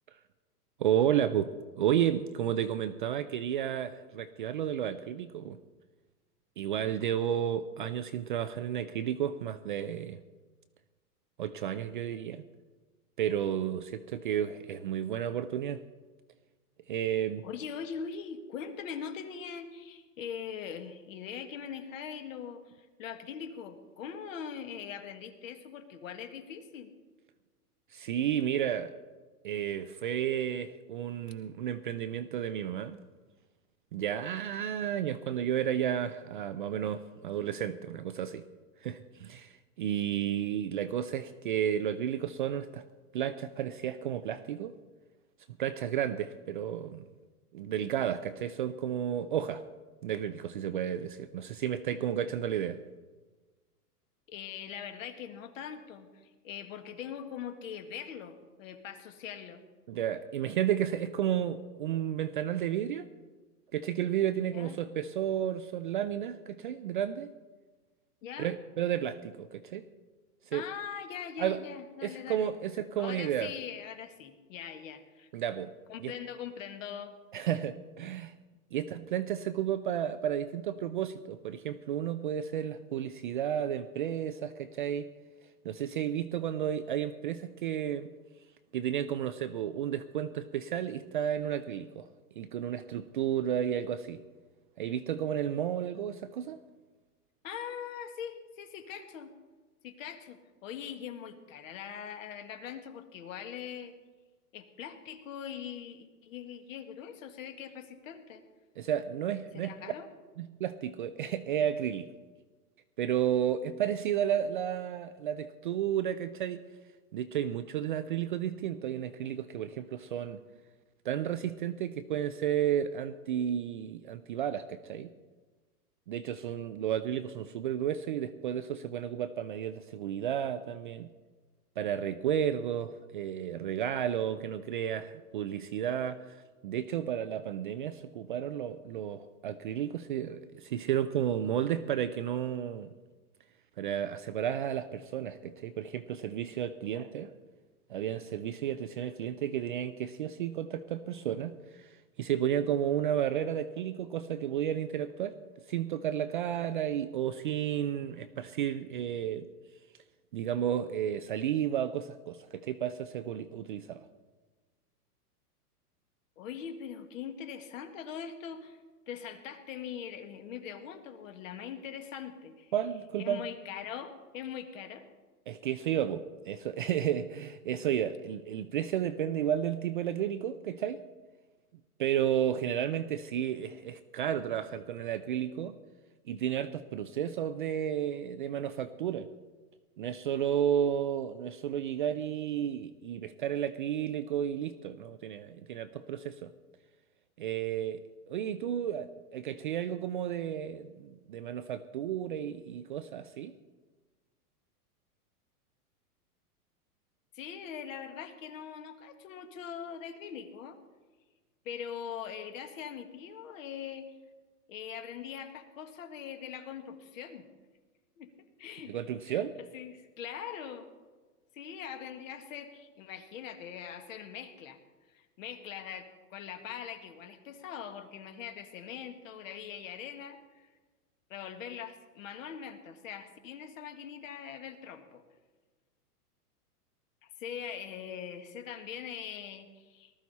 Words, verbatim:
Hola, pues. Oye, como te comentaba, quería reactivar lo de los acrílicos, po. Igual llevo años sin trabajar en acrílicos, más de ocho años yo diría, pero siento que es muy buena oportunidad. Eh, Oye, oye, oye, cuéntame, no tenía eh, idea de que manejáis lo, lo acrílico. ¿Cómo eh, aprendiste eso? Porque igual es difícil. sí, mira, eh, fue un, un emprendimiento de mi mamá, ya años cuando yo era ya ah, más o menos adolescente, una cosa así. Y la cosa es que los acrílicos son estas planchas parecidas como plástico. Son planchas grandes, pero delgadas, ¿cachai? Son como hojas de acrílico, si se puede decir. No sé si me estáis como cachando la idea. Eh, la verdad que no tanto, eh, porque tengo como que verlo eh, para asociarlo. Ya, imagínate que es es como un ventanal de vidrio, ¿cachai? Que el vidrio tiene como su ¿Ya? espesor, son láminas, ¿cachai? Grandes, pero, es- ¿Ya? pero de plástico, ¿cachai? Sí. Ah, ya, ya, Algo- ya. ese Dale, es como, dale. esa es como una Ahora idea. sí, ahora sí. Ya, ya. Ya, po. Y es- Comprendo, comprendo. Y estas planchas se ocupan pa- para distintos propósitos. Por ejemplo, uno puede ser las publicidades de empresas, ¿cachai? No sé si habéis visto cuando hay, hay empresas que, que tenían como, no sé, po, un descuento especial y está en un acrílico y con una estructura y algo así. ¿Habéis visto como en el mall algo de esas cosas? Ah, sí, sí, sí, cacho. Sí, cacho. Oye, y es muy cara la, la plancha porque igual es, es plástico y, y, y es grueso, se ve que es resistente. O sea, no es, no es, ¿Será caro? plá- no es plástico, es, es acrílico. Pero es parecido a la, la, la textura, ¿cachai? De hecho, hay muchos de acrílicos distintos. Hay unos acrílicos que, por ejemplo, son tan resistentes que pueden ser anti, antibalas, ¿cachai? De hecho, son, los acrílicos son súper gruesos y después de eso se pueden ocupar para medidas de seguridad también, para recuerdos, eh, regalos que no creas, publicidad. De hecho, para la pandemia se ocuparon lo- los acrílicos, se, se hicieron como moldes para que no, para separar a las personas, ¿cachai? Por ejemplo, servicio al cliente. Habían servicio y atención al cliente que tenían que sí o sí contactar personas y se ponía como una barrera de acrílico, cosa que podían interactuar sin tocar la cara y, o sin esparcir, eh, digamos, eh, saliva o cosas, cosas, ¿cachai? Para eso se uli- utilizaba. Oye, pero qué interesante todo esto. Te saltaste mi, mi pregunta, por la más interesante. ¿Cuál? ¿Es Disculpa. muy caro? ¿Es muy caro? Es que eso iba, po. Eso, eso iba. El, el precio depende igual del tipo del acrílico, ¿cachai? Pero generalmente sí, es, es caro trabajar con el acrílico y tiene hartos procesos de, de manufactura. No es solo, no es solo llegar y, y pescar el acrílico y listo, ¿no? Tiene, tiene hartos procesos. Eh, oye, ¿y tú, eh, cachai algo como de, de manufactura y, y cosas así? Sí, eh, la verdad es que no, no cacho mucho de acrílico, pero eh, gracias a mi tío eh, eh, aprendí hartas cosas de, de la construcción. ¿De construcción? Así es, claro. Sí, aprendí a hacer, imagínate, a hacer mezcla. Mezcla con la pala, que igual es pesado, porque imagínate cemento, gravilla y arena, revolverlas manualmente, o sea, sin esa maquinita del trompo. Sé, eh, sé también eh,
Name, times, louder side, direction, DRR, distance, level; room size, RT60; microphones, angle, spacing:
voice 1, 0.8-5.6 6.6-10.2 11.4-12.4 13.2-15.8 16.9-17.4 27.9-28.9 29.4-33.0 33.9-38.4 38.8-42.8 43.1-44.7 45.6-47.0 47.5-49.6 50.0-52.8 59.9-63.1 63.7-67.3 68.4-69.8 70.5-70.6 71.4-71.6 72.0-73.5 75.3-75.7 76.0-76.1 77.3-78.3 78.7-85.1 85.6-88.1 88.7-92.1 92.4-94.2 94.8-96.6 108.8-109.9 110.4-112.1 113.0-116.6 117.1-120.4 121.0-125.1 126.1-131.1 131.8-142.9 143.8-147.3 147.9-151.9 152.2-155.4 155.7-159.5 160.3-164.1 172.7-173.4 175.5-181.0 182.0-185.8 186.3-189.3 190.0-196.5 197.4-198.0 198.3-203.5 218.9-219.5, right 10 dB, 35° right, 11 dB, 0.4 m, -32 dB
voice 2, 17.4-26.9 54.3-59.6 64.5-64.8 68.2-68.5 70.5-72.5 73.0-75.3 75.9-77.1 97.4-99.3 99.8-103.9 104.5-108.4 109.5-110.1 166.4-168.8 169.1-172.7 173.2-175.1 207.3-210.8 211.7-214.1 214.7-217.5 218.2-218.3 218.6-219.0 219.3-220.9 221.5-224.8 225.1-230.7 231.3-235.2 237.2-240.2, left 8 dB, 55° left, 7 dB, 1.8 m, -42 dB
19.0 x 13.0 x 4.1 m, 1.3 s
hypercardioid pair, 145°, 47 cm